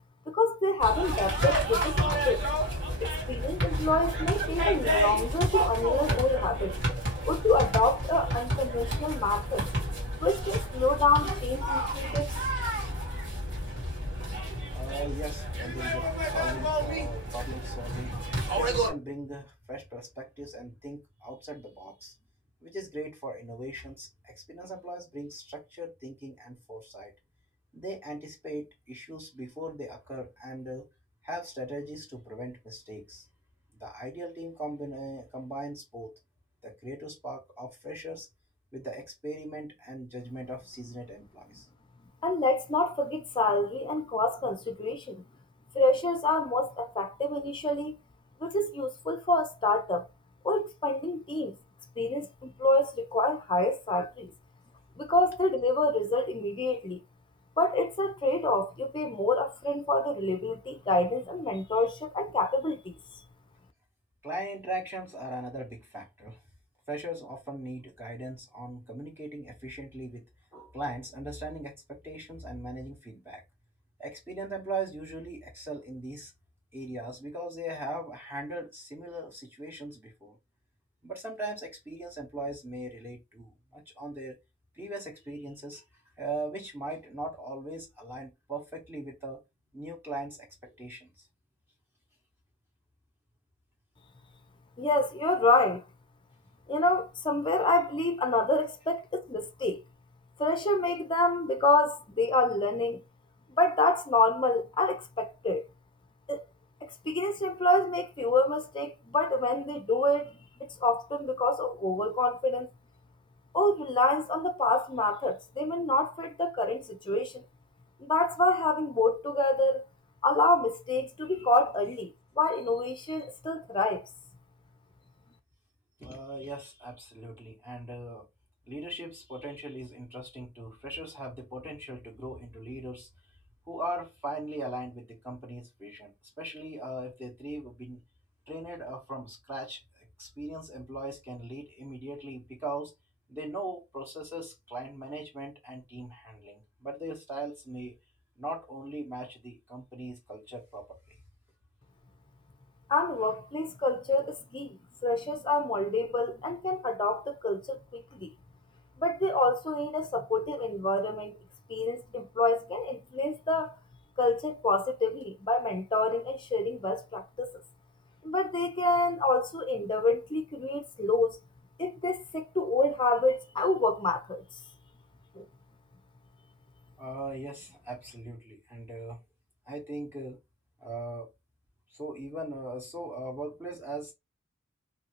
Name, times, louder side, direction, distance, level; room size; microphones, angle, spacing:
voice 1, 0.3-2.5 3.0-6.7 7.3-9.7 10.2-12.3 41.5-41.6 42.2-45.2 45.7-47.9 48.4-50.1 50.4-51.6 52.0-54.3 55.0-57.0 57.6-62.9 94.8-95.8 96.7-99.8 100.4-103.0 103.6-105.7 106.3-106.4 106.8-110.5 110.8-112.7 113.5-117.4 118.0-119.8 120.2-122.1 122.4-124.0 152.9-154.8 155.0-158.3 159.0-161.4 161.7-163.8 164.2-167.6 168.2-171.4 171.8-174.4 175.4-175.5, left 2 dB, 25° left, 0.5 m, -27 dB
sound 1, 0.8-18.9, equal, 60° right, 1.9 m, -30 dB
voice 2, 12.0-12.6 14.5-22.1 22.6-27.1 27.7-30.8 31.2-33.3 33.8-36.1 36.6-38.3 38.7-41.7 64.2-66.4 66.9-70.2 70.5-73.4 74.0-76.3 76.7-80.4 81.0-84.4 84.7-85.8 86.2-89.4 89.7-91.1 126.0-128.3 128.7-133.1 133.7-138.0 138.5-142.9 143.3-148.0 148.4-150.9 177.0-179.2 179.7-180.4 180.8-181.3 181.9-184.1, right 1 dB, 10° right, 1.0 m, -39 dB
2.7 x 2.7 x 2.8 m
head